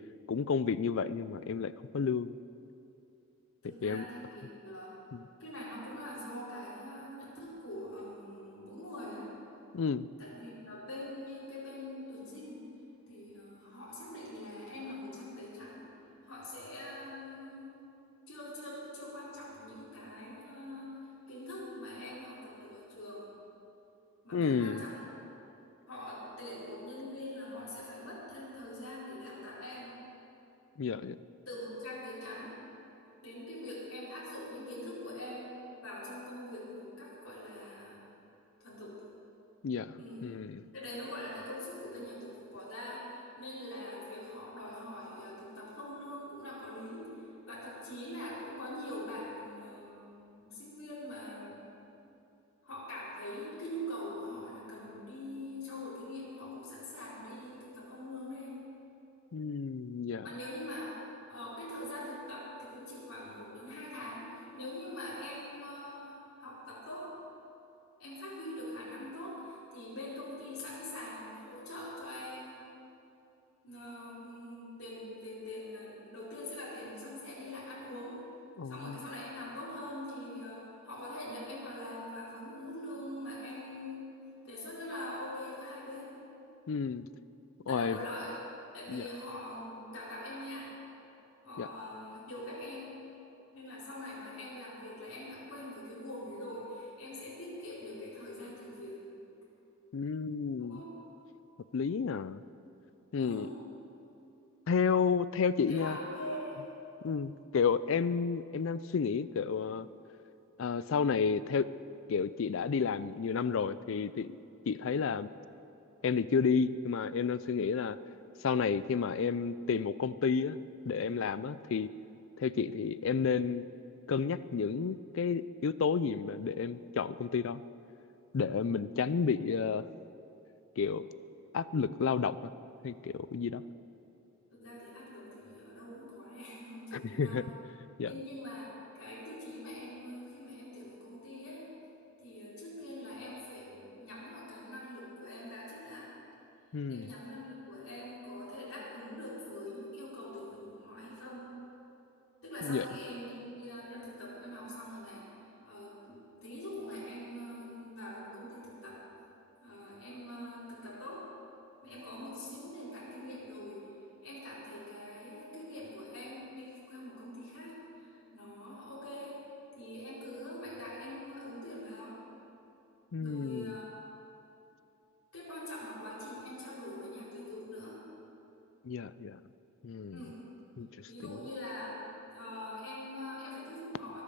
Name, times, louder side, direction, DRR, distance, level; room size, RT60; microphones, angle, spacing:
voice 1, 0.3-2.3 3.8-4.1 5.1-5.2 9.7-10.1 24.3-24.8 30.8-31.2 39.6-40.7 59.3-60.3 78.6-79.0 86.7-87.1 87.7-88.1 88.9-89.1 91.6-91.7 99.9-100.8 101.7-102.4 103.1-103.5 104.7-106.0 107.0-109.9 110.6-111.7 112.1-114.3 114.7-115.3 116.0-118.0 118.4-120.6 120.9-121.9 122.4-123.6 124.1-127.6 128.3-129.9 130.8-131.1 131.5-132.4 132.8-133.6 136.9-137.4 138.0-138.1 146.7-147.1 152.6-152.8 173.1-173.8 178.8-179.4 179.8-180.2 180.8-181.4, left 5 dB, 65° left, 16 dB, 0.4 m, -31 dB
voice 2, 3.6-5.0 5.4-9.3 10.2-12.6 13.1-15.9 16.2-18.0 18.3-21.0 21.3-23.3 24.2-25.3 25.9-30.0 31.4-32.6 33.2-35.5 35.8-38.1 38.6-39.0 40.0-40.3 40.7-51.6 52.6-58.6 60.1-67.1 68.0-72.6 73.6-78.2 78.6-84.2 84.4-86.2 87.7-88.4 88.7-90.8 91.4-93.0 93.5-99.0 100.6-101.0 103.2-103.6 105.7-106.7 134.5-137.4 138.0-138.7 138.9-141.7 142.2-146.1 146.9-151.5 152.4-159.0 159.6-161.3 161.8-163.8 164.2-169.4 169.7-172.2 173.2-174.0 175.3-178.0 180.1-180.4 181.1-182.0 182.3-184.2, left 1 dB, 85° left, -8 dB, 4.9 m, -44 dB
23.5 x 8.5 x 7.0 m, 2.8 s
head